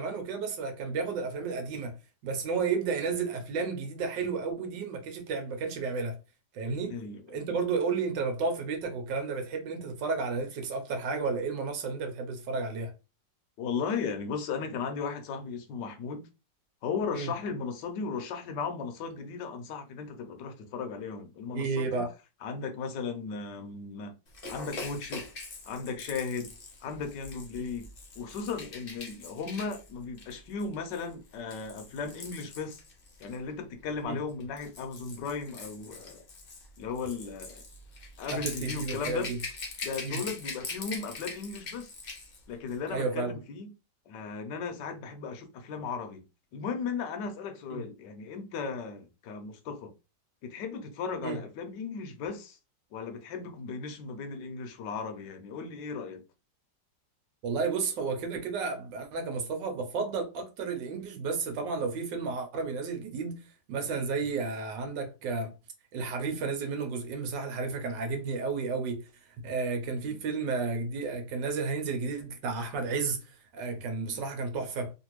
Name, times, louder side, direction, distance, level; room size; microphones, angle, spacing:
voice 1, 0.0-2.0 2.2-6.2 6.5-7.0 7.3-12.9 17.1-17.3 21.5-22.1 34.0-34.2 38.3-39.4 40.0-40.2 42.9-43.4 47.7-47.8 51.2-51.4 57.4-65.5 65.9-69.1 69.4-74.9, right 4 dB, 75° right, 1.3 m, -32 dB
voice 2, 13.6-16.3 16.8-22.0 22.4-24.1 24.5-25.3 25.6-26.5 26.8-27.9 28.1-32.8 33.2-36.2 36.8-37.6 38.2-39.3 39.8-41.9 42.5-43.7 44.1-46.2 46.5-49.9 50.4-52.6 52.9-56.2 69.9-70.2 74.0-74.2, left 5 dB, 75° left, 1.3 m, -36 dB
Rattle / Rattle (instrument), 24.3-33.4 34.3-42.4 42.7-42.9, left 3 dB, 55° left, 0.6 m, -42 dB
3.2 x 2.5 x 3.0 m
omnidirectional pair, 2.0 m